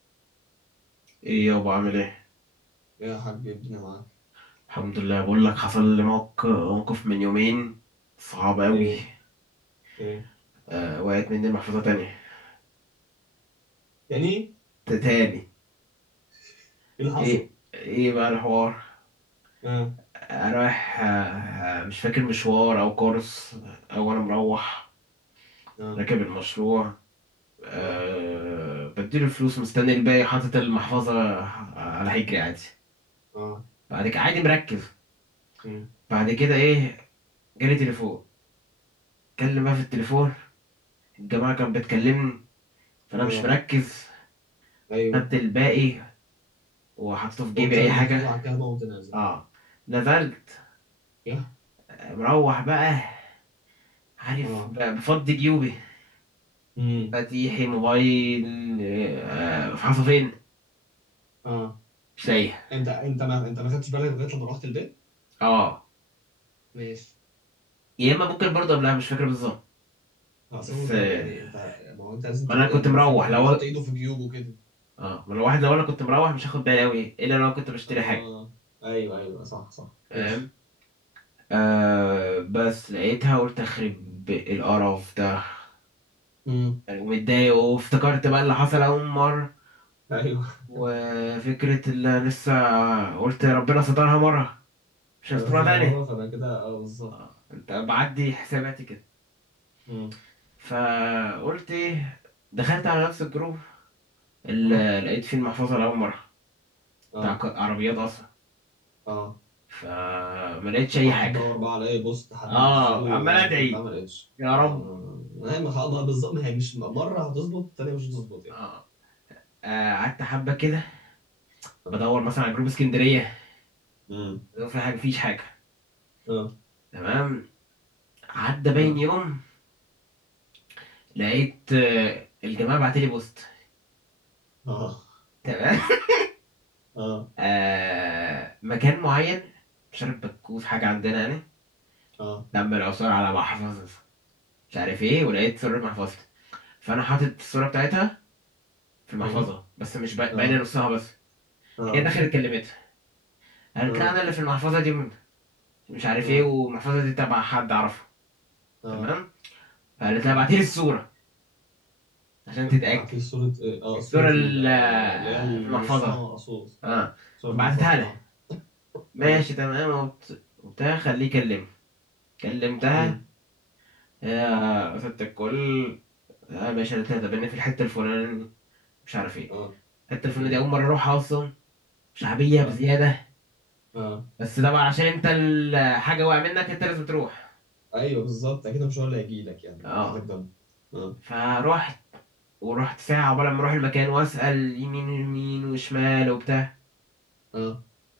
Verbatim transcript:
ايه يابا عامل ايه؟ ايه يا حبيبي الدنيا معاك؟ الحمد لله. بقول لك حصل لي موقف موقف من يومين صعب قوي. ايه ايه آه وقعت مني المحفظة تاني. تاني؟ تاني. ايه اللي حصل؟ ايه ايه بقى الحوار؟ اه. انا رايح، آه مش فاكر مشوار او كورس، او انا مروح اه راكب المشروع. اه آه بديله الفلوس مستني الباقي، حاطط المحفظة على حجري عادي. اه بعد كده عادي مركز. مم. بعد كده ايه؟ جالي تليفون. اتكلم بقى في التليفون، الجماعة كانت بتكلمني فانا مش اه مركز. ايوه. خدت الباقي وحطيته في جيبي قمت اي رامي المحفظة على حاجه. الكنبة وانت نازل؟ اه نزلت. يا مروح بقى، عارف، اه. ب- بفضي جيوبي، امم مفاتيحي، موبايل، آه فحصه فين؟ اه. مش لاقيها. انت انت ما انت ما خدتش بالك لغايه لما روحت البيت؟ اه. ماشي. يا اما ممكن برضه قبلها، مش فاكر بالظبط. اصل بس انت آه يعني انت، ما هو انت لازم ما انا تبقى، كنت يعني في مروح واحد بيحط لو ايده في جيوبه كده. اه ما لو واحد لو انا كنت مروح مش هاخد بالي قوي الا لو كنت بشتري حاجه. اه ايوه ايوه صح صح فاهم. ماشي. آه بس لقيتها قلت اخرب القرف ده. امم يعني ومتضايق، وافتكرت بقى اللي حصل اول مره. ايوه. وفكرة اللي لسه قلت ربنا سترها مرة، مش انا هسترها فترة مره تاني. فانا كده اه بالظبط. آه، انت بعدي حساباتي كده. امم فقلت ايه، دخلت على نفس الجروب اه اللي لقيت فيه المحفظة لأول مرة، بتاع اه ك- عربيات أصلا. اه فما لقيتش أي وقعدت حاجة. تدور بقى على اي بوست حد اه منزله عمال واعمل فيه بتاع، أدعي، ما لقيتش يا اه رب. ما ما هي ما خلاص بقى بالظبط، ما هي مش مره هتظبط التانيه مش هتظبط يعني. اه آه، قعدت حبة كده اه بدور مثلا على جروب اسكندرية، امم لو في حاجة مفيش حاجة. اه تمام. عدى باين اه يوم، لقيت آه، الجماعة بعتلي بوست. اه تمام. اه آه مكان معين، مش عارف، بكوز حاجة عندنا يعني، اه تم العثور على محفظة مش عارف ايه، ولقيت صورة محفظتي. فأنا حاطط الصورة بتاعتها في ايوه المحفظة، بس مش با- باينة اه نصها بس. هي اه دخلت كلمتها، قالت لها أنا اه اللي في المحفظة دي من- مش عارف ايه، اه والمحفظة دي تبع حد أعرفه. اه تمام. فقالت لها اه ابعتيلي الصورة عشان بعت تتأكد. لي صورة ايه؟ اه صورة الصورة ال- ال- اللي هي في اللي المحفظة. نصها مقصوص، اه اه صورة بعتها المحفظة لها. اه اه ماشي تمام. وبت- وبتاع خليه يكلمني. كلمتها. امم يا ست الكل، آه ماشي، قالت لها طب انا في الحته الفلانيه مش عارف ايه. اه الحته الفلانيه دي امم اول مره اروحها اصلا، شعبيه اه بزياده. اه بس طبعا عشان انت الحاجه واقع منك انت لازم تروح. ايوه بالظبط، اكيد مش هو اللي هيجي لك يعني يفتح لك اه دم. اه فروحت. ورحت ساعه عقبال ما اروح المكان واسال يمين يمين وشمال وبتاع. اه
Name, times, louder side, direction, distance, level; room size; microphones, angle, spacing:
voice 1, 1.2-2.2 4.4-7.7 8.2-9.0 9.9-10.0 10.7-12.5 14.9-15.4 17.2-17.4 17.8-18.9 20.3-24.8 25.9-26.9 27.6-32.7 33.9-34.9 36.1-36.9 37.6-38.2 39.4-40.4 41.2-42.4 43.1-44.2 45.3-46.1 47.0-48.3 49.1-49.4 49.9-50.6 52.0-53.3 54.2-55.9 57.1-60.3 62.2-62.7 65.4-65.8 68.0-69.5 70.7-71.3 72.5-73.6 75.0-78.2 80.1-80.4 81.5-85.7 86.9-89.5 90.7-94.5 95.2-95.9 97.7-98.9 100.6-102.1 102.5-103.7 104.5-106.2 107.2-108.2 109.7-111.3 112.5-113.8 114.4-114.8 118.5-118.8 119.6-121.0 121.9-123.4 124.6-125.5 126.9-127.4 128.3-129.4 130.8-130.9 131.2-133.5 135.4-136.3 137.4-139.5 139.9-140.1 140.5-141.4 142.5-144.0 144.7-146.1 146.8-148.1 149.1-151.1 151.9-152.8 153.7-155.1 155.9-158.0 158.9-159.2 160.0-161.0 162.5-163.0 164.1-166.2 166.8-167.1 167.5-168.1 169.1-170.3 170.8-171.6 172.4-173.1 174.2-175.9 176.5-178.4 179.1-179.5 180.2-181.5 182.2-183.2 184.4-187.5 189.8-190.1 191.3-191.9 192.6-196.7, equal, 35° right, 0.7 m, -23 dB
voice 2, 3.0-4.0 8.7-9.0 10.0-10.2 14.1-14.5 16.3-16.6 17.0-17.4 19.6-19.9 25.8-26.0 27.8-28.0 33.3-33.6 35.6-35.8 43.2-43.4 44.9-45.3 47.5-49.2 51.3-51.5 54.4-54.8 56.8-57.1 61.4-61.7 62.7-64.9 66.7-67.1 70.5-74.5 78.0-78.5 78.8-79.9 80.1-80.4 86.4-86.7 90.1-90.9 95.3-97.1 99.9-100.1 104.6-104.8 107.1-107.4 109.1-109.3 111.0-114.2 114.5-118.5 121.8-122.0 124.1-124.4 126.3-126.5 128.8-129.0 134.6-135.2 136.9-137.3 142.2-142.4 149.2-149.5 150.3-150.6 151.8-152.1 153.9-154.1 156.2-156.4 158.8-159.1 160.3-160.5 162.6-167.0 167.4-168.1 169.2-169.4 172.9-173.1 179.5-179.7 180.4-180.6 182.6-182.8 183.9-184.2 187.9-190.4 190.9-191.2 197.5-197.8, equal, 60° right, 1.0 m, -29 dB
2.4 x 2.3 x 2.4 m
head